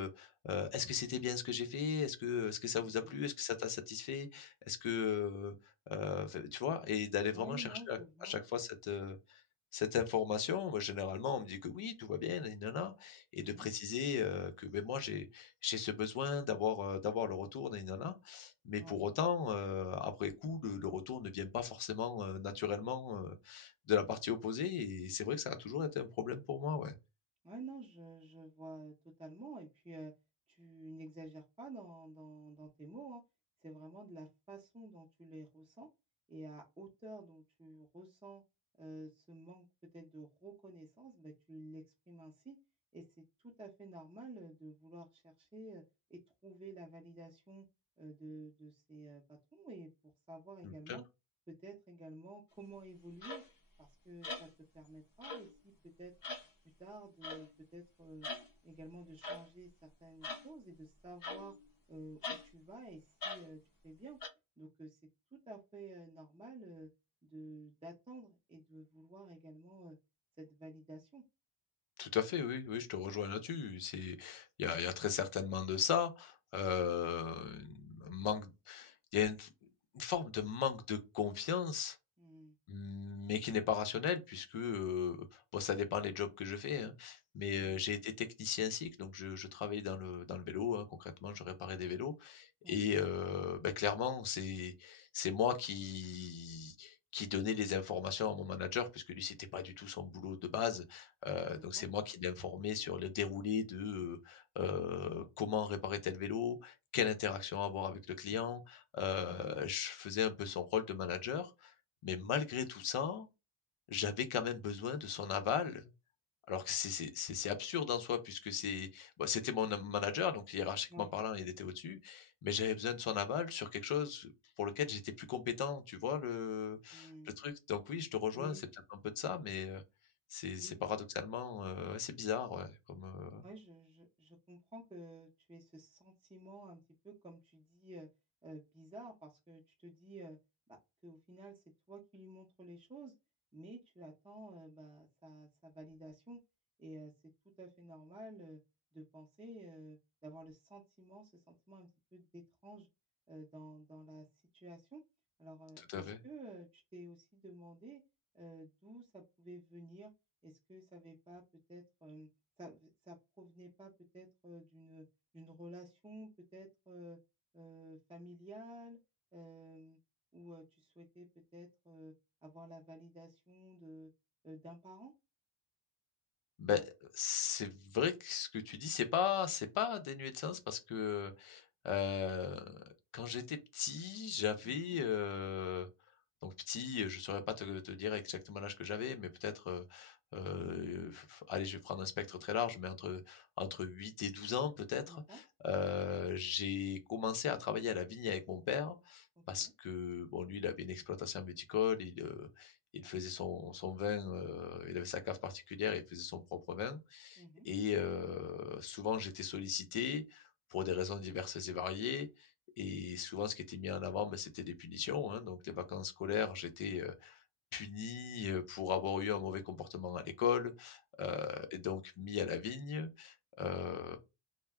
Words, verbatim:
heu heu, est-ce que c'était bien ce que j'ai fait? Est-ce que est-ce que ça vous a plu? Est-ce que ça t'a satisfait? Est-ce que, heu heu, enfin, tu vois? Et d'aller vraiment Oui, chercher non, à je à vois. chaque fois cette, heu, cette information. Moi, généralement, on me dit que: «Oui, tout va bien, nani nana» et de Mmh. préciser, heu, que, beh, moi, j'ai j'ai ce besoin d'avoir, heu, d'avoir le retour nani nana. Mais pour Oui. autant, heu, après coup, le le retour ne vient pas forcément, heu, naturellement, heu, de la partie opposée et c'est vrai que ça a toujours été un problème pour moi, ouais. Ouais, non, je je vois totalement et puis, heu, tu n'exagères pas dans dans dans tes mots, hein. C'est vraiment de la façon dont tu les ressens et à hauteur dont tu ressens, heu, ce manque peut-être de reconnaissance, bah, tu l'exprimes ainsi et c'est tout à fait normal, heu, de vouloir chercher, heu et trouver la validation, heu, de de ses, heu, patrons et pour savoir Mmh, également, clair. peut-être également comment évoluer. Parce que ça te permettra aussi peut-être plus tard de peut-être, heu, également de changer certaines choses et de savoir, heu, où tu vas et si, heu, tu fais bien. Donc, heu, c'est tout à fait, heu, normal, heu, de d'attendre et de vouloir également, heu, cette validation. Tout à fait, oui, oui, je te rejoins là-dessus. C'est il y a il y a très certainement de ça, heu, un manque il y a une f une forme de manque de confiance, Mmh. mais qui n'est pas rationnel puisque, heu, bon ça dépend les jobs que je fais, hein, mais, heu, Oui. j'ai été technicien cycle, donc je je travaillais dans le dans le vélo, hein, concrètement, je réparais des vélos et OK. heu, bah, clairement, c'est c'est moi qui qui donnais les informations à mon manager puisque lui, c'était pas du tout son boulot de base, heu, Je donc c'est vois. moi qui l'informais sur le déroulé de, heu heu, comment réparer tel vélo, quelle interaction avoir avec le client, heu, je faisais un peu son rôle de manager, mais malgré tout ça, j'avais quand même besoin de son aval. Alors que c'est c'est c'est c'est absurde en soi puisque c'est bah, c'était mon nam manager, donc hiérarchiquement Oui. parlant, il était au-dessus, mais j'avais besoin de son aval sur quelque chose pour lequel j'étais plus compétent. Tu vois le le Mmh. truc? Donc oui, je te rejoins, Oui. c'est peut-être un peu de ça, mais, heu, c'est c'est Oui. paradoxalement, heu, ouais, c'est bizarre, ouais, comme, heu Ouais, je je je comprends que tu aies ce sentiment un petit peu comme tu dis, heu heu, bizarre parce que tu te dis, heu, bah, qu'au final, c'est toi qui lui montres les choses, mais tu attends, heu, bah, sa sa validation et heu, c'est tout à fait normal, heu, de penser, heu, d'avoir le sentiment, ce sentiment un petit peu d'étrange, heu, dans dans la situation. Alors, heu, Tout à est-ce fait. que, heu, tu t'es aussi demandé, heu, d'où ça pouvait venir? Est-ce que ça avait pas peut-être, hem ça v ça provenait pas peut-être, heu, d'une d'une relation peut-être, heu heu, familiale? Hem, où, heu, tu souhaitais peut-être, heu, avoir la validation de, heu, d'un parent? Beh, c'est vrai que ce que tu dis, c'est pas c'est pas dénué de sens parce que, heu, quand j'étais petit, Mmh j'avais, mh. heu, donc petit, je saurais pas te te dire exactement l'âge que j'avais, mais peut-être, heu heu, f f allez, je vais prendre un spectre très large, mais entre entre huit et douze ans peut-être, D'accord. heu, j'ai commencé à travailler à la vigne avec mon père parce OK. que, bon, lui, il avait une exploitation viticole, il, heu, il faisait son son vin, heu, il avait sa cave particulière, il faisait son propre vin Mmh mh. et heu, souvent j'étais sollicité pour des raisons diverses et variées et souvent ce qui était mis en avant, bah, c'était des punitions, hein, donc les vacances scolaires, j'étais, heu, puni, heu, pour avoir eu un mauvais comportement à l'école, heu et donc mis à la vigne, heu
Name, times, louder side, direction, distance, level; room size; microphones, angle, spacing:
voice 1, 0.0-5.5 5.9-9.4 9.7-26.9 50.6-51.0 72.0-79.5 79.9-82.0 82.7-111.7 112.0-113.3 113.9-115.9 116.5-124.3 124.6-127.1 127.4-128.6 128.9-129.8 130.3-133.4 155.9-156.2 176.6-182.8 183.1-185.9 186.4-210.4 210.7-212.5 212.8-217.4 217.7-224.2, left 8 dB, 85° left, 0.7 m, -37 dB
voice 2, 2.7-3.3 7.3-8.4 13.4-13.7 18.8-19.0 27.4-28.9 29.2-30.1 30.5-33.2 33.6-35.9 36.3-38.4 38.8-39.7 39.9-42.6 42.9-45.8 46.1-47.7 48.0-49.9 50.3-51.0 51.5-53.4 53.8-54.5 54.7-55.7 56.0-56.1 56.8-58.3 58.6-61.6 61.9-64.2 64.6-65.0 65.3-66.9 67.3-70.0 70.4-71.2 82.2-82.5 87.5-87.8 92.6-92.9 101.5-101.9 109.3-109.6 120.9-121.1 126.9-127.3 128.3-128.6 130.6-130.8 133.4-138.1 138.4-140.4 141.0-143.1 143.5-146.4 146.8-147.3 147.6-148.6 148.9-152.9 153.3-154.3 154.5-155.0 155.4-158.0 158.3-160.1 160.4-161.4 161.7-162.3 162.6-165.1 165.3-167.2 167.5-169.0 169.3-170.0 170.3-171.3 171.5-172.1 172.4-174.1 174.4-175.1 184.6-185.0 195.0-195.4 199.6-199.7 207.4-207.7 221.2-221.6, right 1 dB, 10° right, 0.5 m, -52 dB
sound 1, 53.2-53.5 54.2-54.5 55.2-55.5 56.2-56.5 57.2-57.5 58.2-58.5 59.2-59.5 60.2-60.5 61.2-61.6 62.2-62.5 63.2-63.5 64.2-64.3, left 3 dB, 45° left, 0.7 m, -42 dB
2.1 x 2.1 x 3.4 m
wide cardioid pair, 125°, 50 cm